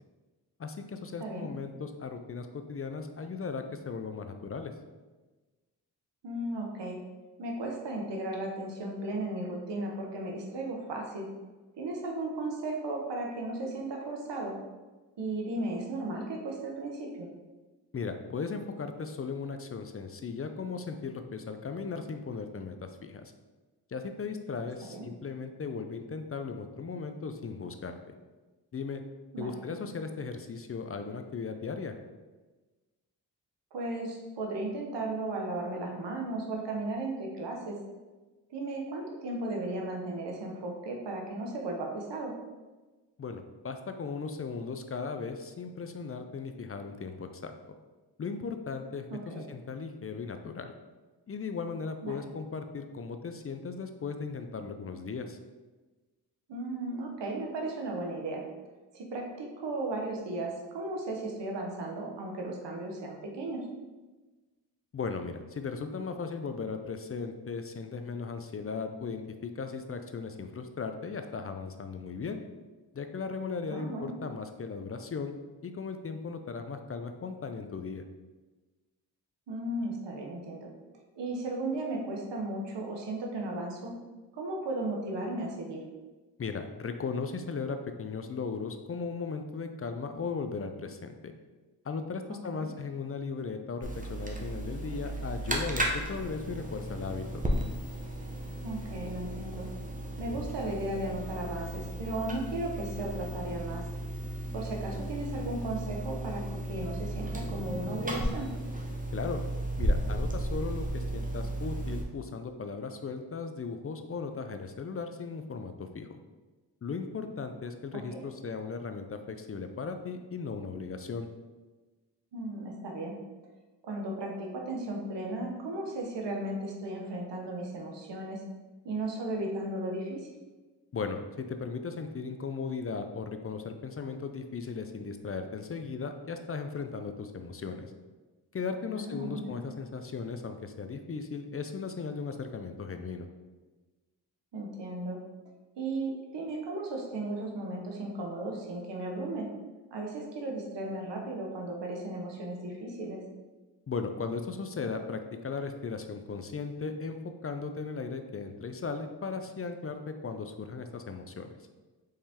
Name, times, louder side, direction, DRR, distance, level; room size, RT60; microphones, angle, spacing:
voice 1, 0.6-4.7 17.9-23.3 23.9-28.1 28.7-29.0 29.4-32.0 43.2-47.5 48.2-50.7 51.3-55.4 64.9-72.4 72.9-75.3 75.6-78.0 86.4-91.3 91.8-97.4 109.1-109.4 109.8-116.2 116.8-121.3 130.9-137.9 138.5-143.3 153.9-157.2 157.4-161.5, left 5 dB, 35° left, 7 dB, 0.4 m, -37 dB
voice 2, 6.2-7.0 7.4-11.3 11.7-14.6 15.2-17.3 24.9-25.0 29.3-29.5 33.7-37.8 38.5-42.3 49.1-49.4 52.0-52.2 56.5-58.4 58.9-63.7 73.7-74.1 79.5-80.7 81.2-83.9 84.3-85.8 92.5-92.7 98.6-99.7 100.2-103.8 104.5-108.5 118.1-118.2 122.3-123.2 123.8-128.4 128.8-130.3 139.0-139.6 144.5-145.2 145.8-149.5 149.9-153.2, right 2 dB, 80° right, 0 dB, 0.9 m, -35 dB
sound 1, 93.8-112.0, right 1 dB, 20° right, 0.8 m, -34 dB
4.9 x 3.4 x 2.8 m, 1.2 s
cardioid pair, 55°, 42 cm